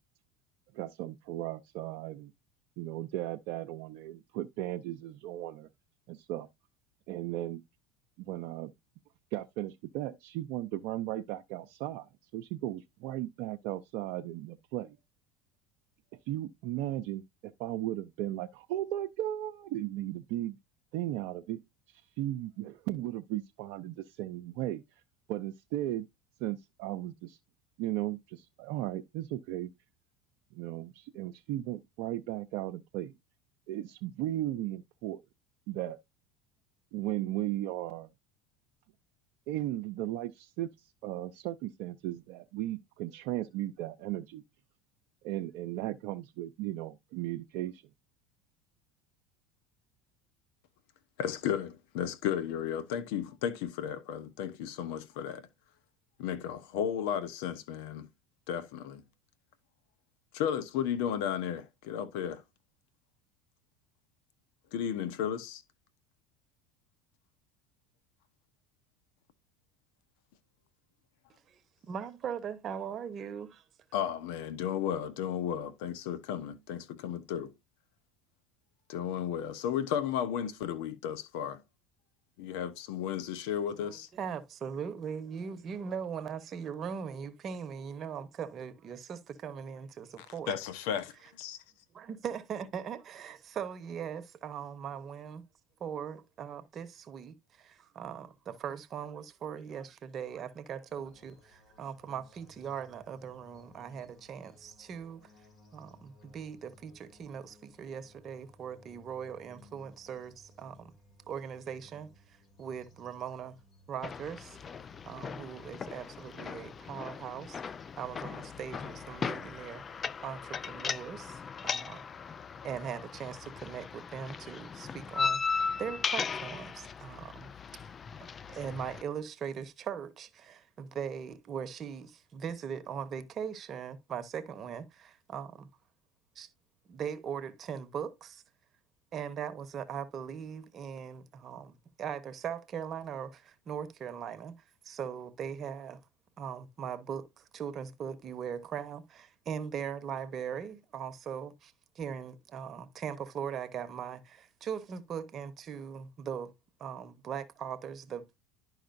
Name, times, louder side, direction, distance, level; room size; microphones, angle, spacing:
voice 1, 0.7-2.3 2.8-5.7 6.1-6.5 7.1-7.6 8.2-8.7 9.3-15.0 16.3-20.6 20.9-21.6 21.9-24.8 25.3-26.1 26.4-27.4 27.8-29.7 30.5-33.1 33.7-35.2 35.7-36.0 36.9-38.1 39.5-44.4 45.2-47.8, right 14 dB, 70° right, 0.5 m, -36 dB
voice 2, 51.2-55.5 56.2-58.1 58.5-59.0 60.3-62.4 64.7-65.6 73.9-77.5 78.9-81.6 82.4-84.1 90.2-91.6, left 9 dB, 75° left, 1.0 m, -34 dB
voice 3, 71.9-73.6 83.8-90.5 91.9-95.4 95.8-105.3 105.7-110.9 111.3-113.6 113.9-114.6 115.1-122.0 122.6-127.5 128.5-135.7 136.4-136.5 136.9-138.4 139.1-144.5 144.8-146.0 146.4-156.5 156.8-158.4, right 7 dB, 40° right, 1.0 m, -40 dB
sound 1, 100.9-120.2, left 1 dB, 45° left, 2.8 m, -62 dB
sound 2, 114.0-129.0, left 5 dB, 30° left, 0.4 m, -37 dB
11.5 x 4.8 x 2.6 m
supercardioid pair, 95°, 0 cm